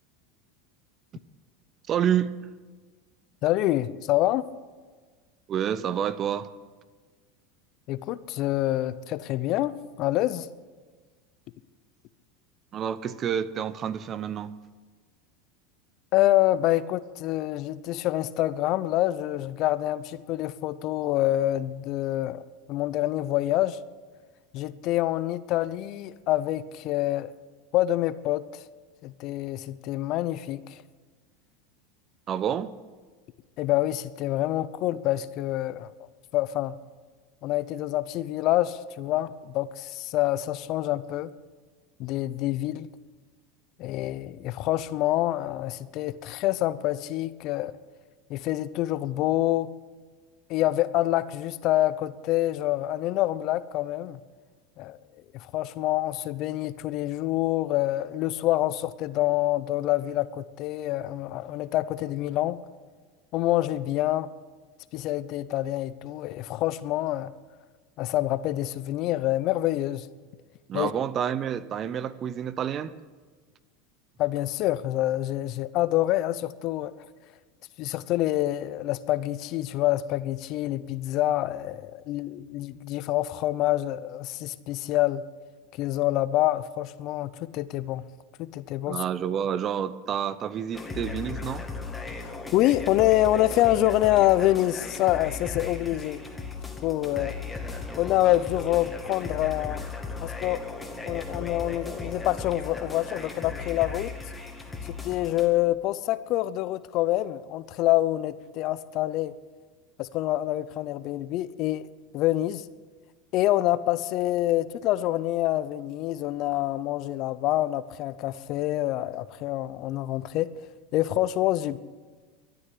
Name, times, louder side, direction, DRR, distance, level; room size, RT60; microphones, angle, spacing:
voice 1, 1.9-2.4 5.5-6.5 12.7-14.5 32.3-32.7 70.7-73.0 88.8-91.7, right 9 dB, 40° right, 15 dB, 0.8 m, -28 dB
voice 2, 3.4-4.5 7.9-10.5 16.1-22.4 22.7-23.8 24.5-27.3 27.7-28.6 29.0-30.8 33.6-35.9 36.3-36.7 37.4-41.3 42.0-42.9 43.8-47.7 48.3-49.7 50.5-54.2 54.8-55.0 55.3-62.6 63.3-64.3 64.9-67.3 68.0-70.1 70.7-70.9 74.2-76.9 77.8-85.2 85.8-88.0 88.4-89.0 92.2-96.2 96.8-97.4 98.0-99.8 100.2-100.6 101.1-104.1 104.8-109.3 110.0-111.8 112.1-112.7 113.3-120.5 120.9-121.8, left 15 dB, 55° left, 16 dB, 0.7 m, -26 dB
sound 1, 90.7-105.5, left 3 dB, 10° left, 2.2 m, -37 dB
13.0 x 9.6 x 8.5 m, 1.4 s
hypercardioid pair, 95°, 0 cm